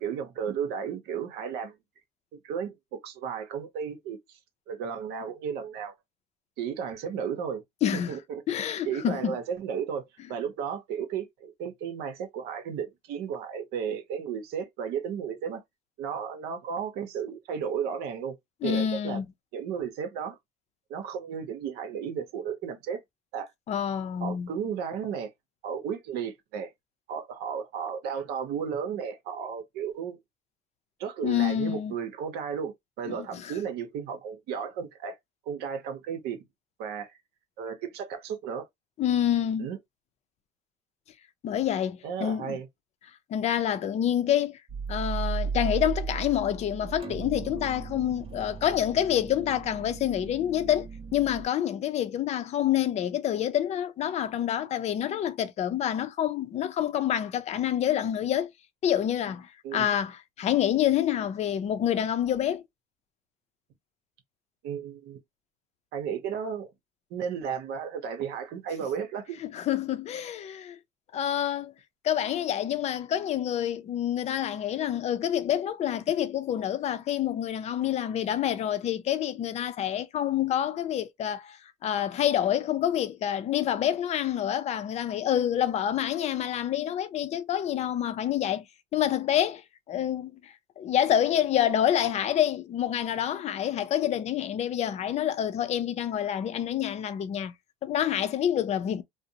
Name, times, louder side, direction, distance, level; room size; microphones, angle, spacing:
voice 1, 0.0-1.8 2.3-4.4 4.7-5.9 6.6-7.6 7.9-15.6 16.0-18.3 18.6-19.2 19.5-20.4 20.9-23.0 23.3-23.5 24.2-25.3 25.6-26.7 27.1-30.2 31.0-35.2 35.5-36.4 36.8-37.1 37.6-38.7 39.6-39.8 42.0-42.7 59.6-59.9 64.6-65.2 65.9-66.7 67.1-69.4, right 7 dB, 70° right, 0.8 m, -34 dB
voice 2, 7.8-8.1 8.5-9.3 18.6-19.2 23.7-24.5 31.2-31.9 33.1-33.5 39.0-39.7 41.4-42.6 43.3-44.6 44.9-58.5 58.8-62.6 69.4-70.8 71.1-71.7 72.0-88.6 88.9-97.5 97.8-99.0, left 10 dB, 40° left, 0.5 m, -27 dB
sound 1, 44.7-51.4, right 5 dB, 30° right, 0.7 m, -36 dB
2.5 x 2.1 x 2.7 m
cardioid pair, 110°, 17 cm